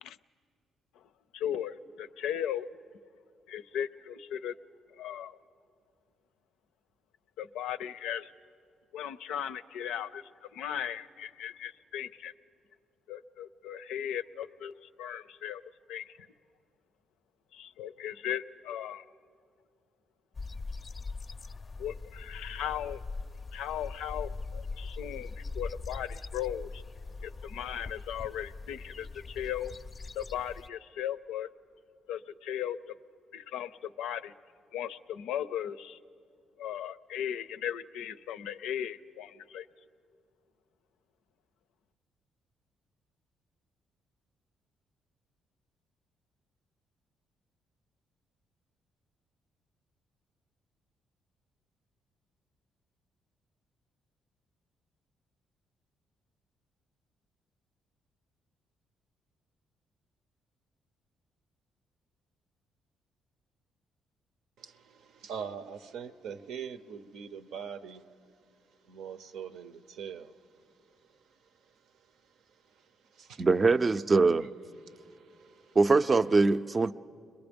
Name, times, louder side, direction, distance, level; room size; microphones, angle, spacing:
voice 1, 1.3-2.7 3.5-4.5 5.0-5.4 7.4-8.3 8.9-12.3 13.1-15.6 15.9-16.3 17.5-19.0 21.8-23.0 23.5-26.8 27.2-29.7 30.1-31.5 32.1-32.9 33.3-34.3 34.7-36.0 36.6-39.7, left 10 dB, 90° left, 0.5 m, -37 dB
sound 1, 20.3-30.7, left 3 dB, 35° left, 0.4 m, -41 dB
voice 2, 64.6-68.0 68.9-71.4 71.8-71.9 72.2-73.4 73.8-73.9 74.8-75.8, right 7 dB, 80° right, 0.7 m, -44 dB
voice 3, 73.4-74.5 75.8-76.9, right 3 dB, 30° right, 0.4 m, -23 dB
30.0 x 22.0 x 5.2 m
cardioid pair, 90°, 0 cm